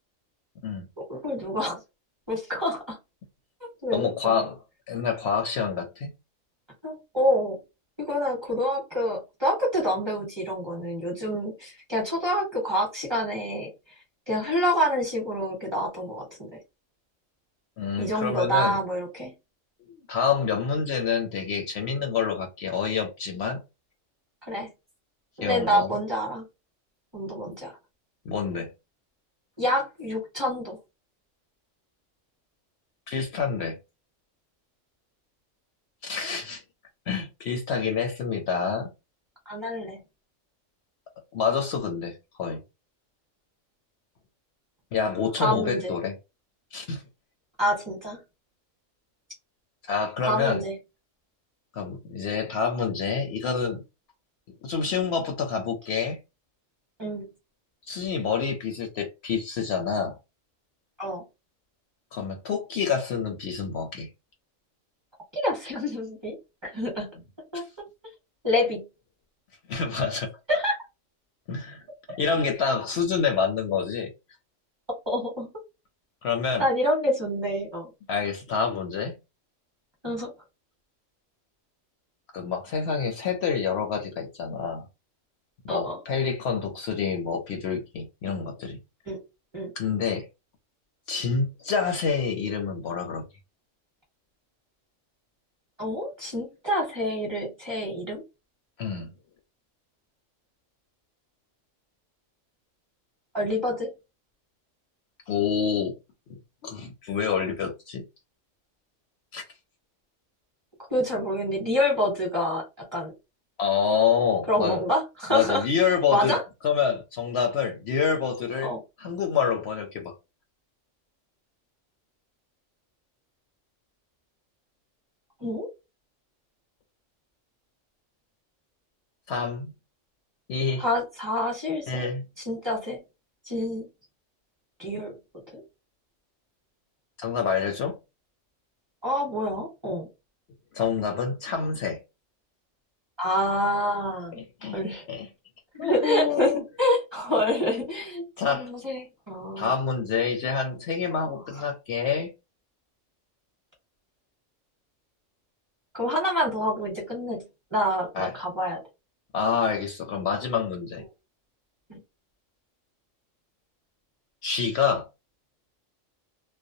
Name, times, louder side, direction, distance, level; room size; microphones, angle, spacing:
voice 1, 1.0-1.8 2.3-3.0 3.6-4.5 6.8-7.6 8.0-13.7 14.3-16.6 18.0-19.3 24.5-24.7 25.4-26.4 27.1-27.8 29.6-30.8 39.5-40.0 45.4-46.0 47.6-48.2 50.2-50.7 57.0-57.3 61.0-61.2 65.3-66.4 66.6-67.1 67.5-67.9 68.4-68.8 70.5-70.8 72.1-72.2 75.1-75.5 76.6-77.9 80.0-80.3 85.7-86.0 89.1-89.2 89.5-89.7 95.8-98.2 103.3-103.9 110.9-113.1 114.5-115.6 116.1-116.4 118.6-118.8 125.4-125.7 130.8-132.1 132.4-133.0 133.4-133.9 134.8-135.2 135.5-135.6 139.0-140.1 143.2-144.4 144.7-145.1 145.7-149.7 151.6-151.7 155.9-157.5 157.7-158.8 161.9-162.0, equal, 25° right, 0.8 m, -27 dB
voice 2, 3.9-4.6 4.9-6.1 17.8-18.8 19.8-23.6 25.4-25.9 28.3-28.7 33.1-33.8 36.0-36.6 37.1-38.9 41.3-42.6 44.9-46.1 46.7-47.0 49.9-50.6 51.7-53.8 54.6-56.2 57.9-60.1 62.1-64.1 67.5-67.7 69.7-70.3 71.5-71.8 72.2-74.1 76.2-76.7 78.1-79.2 82.3-84.9 85.6-88.8 89.8-90.3 91.1-93.2 98.8-99.1 105.3-106.0 106.3-108.0 109.3-109.4 113.6-114.8 115.3-116.4 116.6-118.7 119.0-120.1 129.3-129.7 130.5-130.8 131.9-132.2 137.2-138.0 140.7-142.0 144.6-144.8 145.1-145.3 145.8-146.6 148.4-148.7 149.6-152.3 158.1-158.3 159.3-161.0 164.4-165.1, left 6 dB, 65° left, 0.7 m, -27 dB
2.3 x 2.1 x 2.6 m
omnidirectional pair, 1.3 m